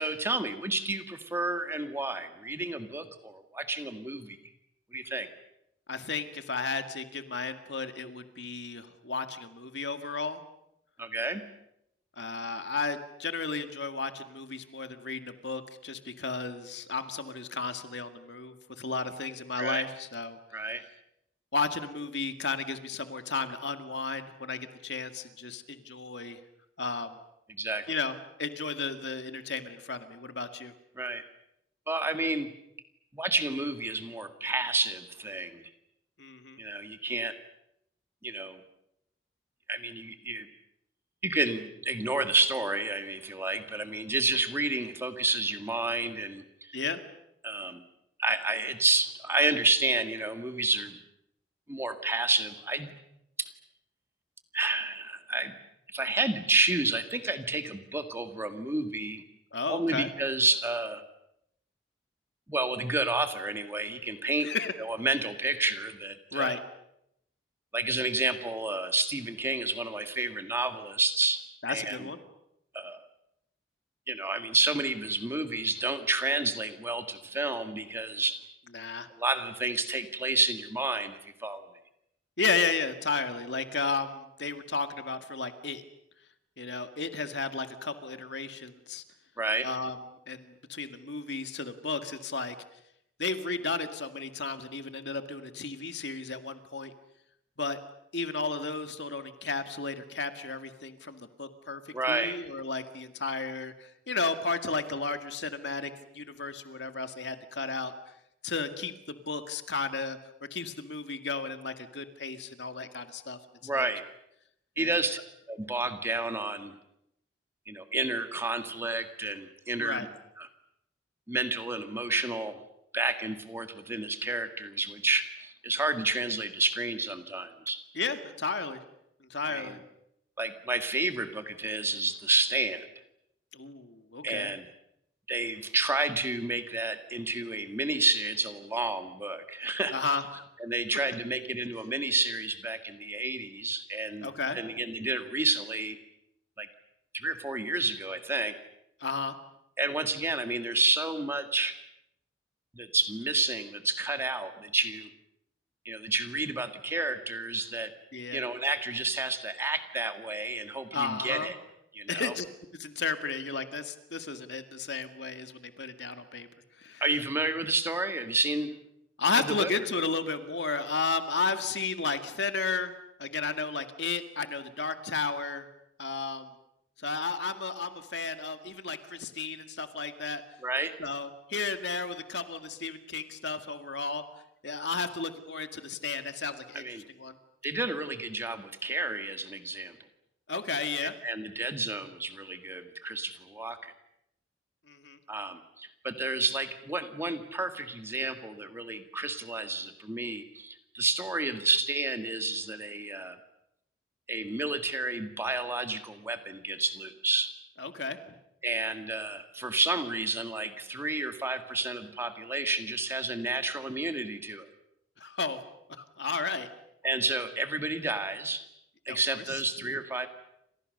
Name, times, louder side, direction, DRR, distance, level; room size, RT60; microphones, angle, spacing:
voice 1, 0.0-4.4 4.9-5.3 11.0-11.4 19.6-19.8 20.5-20.8 27.5-27.9 31.0-31.2 31.9-32.5 33.1-35.6 36.6-37.3 38.2-38.6 39.7-40.5 41.2-46.8 47.4-47.8 48.2-51.0 51.7-52.9 53.4-53.5 54.5-55.5 55.9-59.2 59.7-61.0 62.5-64.5 64.8-66.6 67.7-71.4 71.7-72.1 72.7-73.0 74.1-78.4 79.2-81.6 89.4-89.7 101.9-102.4 113.6-114.0 114.8-115.2 115.5-116.7 117.7-120.1 120.4-120.5 121.3-122.6 122.9-127.8 129.5-129.8 130.4-132.9 134.2-134.7 135.3-140.0 140.6-144.3 144.5-146.0 146.6-146.7 147.1-148.6 149.8-151.8 152.7-155.1 155.9-157.9 158.3-161.6 161.9-162.3 167.0-168.8 169.4-169.7 180.6-180.9 186.7-187.0 187.6-190.0 191.2-193.9 195.3-203.4 204.3-207.5 208.6-214.7 217.0-218.6 219.1-220.3, right 2 dB, 15° right, 8 dB, 1.9 m, -30 dB
voice 2, 5.9-10.4 12.2-20.4 21.5-26.4 26.8-27.2 27.9-30.7 36.2-36.6 46.7-47.0 59.5-60.1 64.4-64.7 66.3-66.6 71.6-72.2 78.7-79.1 82.4-85.8 86.6-89.0 89.6-90.0 90.3-92.6 93.2-96.9 97.6-97.8 98.1-101.8 102.1-107.9 108.4-110.2 110.5-113.4 113.7-113.9 114.8-114.9 119.8-120.1 128.0-128.8 129.3-129.8 133.5-134.5 139.9-140.4 144.2-144.6 149.0-149.3 158.1-158.4 160.9-161.5 162.1-162.5 162.8-166.5 166.8-167.0 169.2-172.9 173.2-175.7 176.0-176.5 177.0-180.4 181.0-184.2 184.6-187.3 190.5-191.1 194.9-195.2 207.8-208.4 215.2-215.6 216.2-216.7 219.1-219.6 219.9-220.0, left 4 dB, 80° left, 9 dB, 2.1 m, -33 dB
29.5 x 26.5 x 6.7 m, 0.80 s
head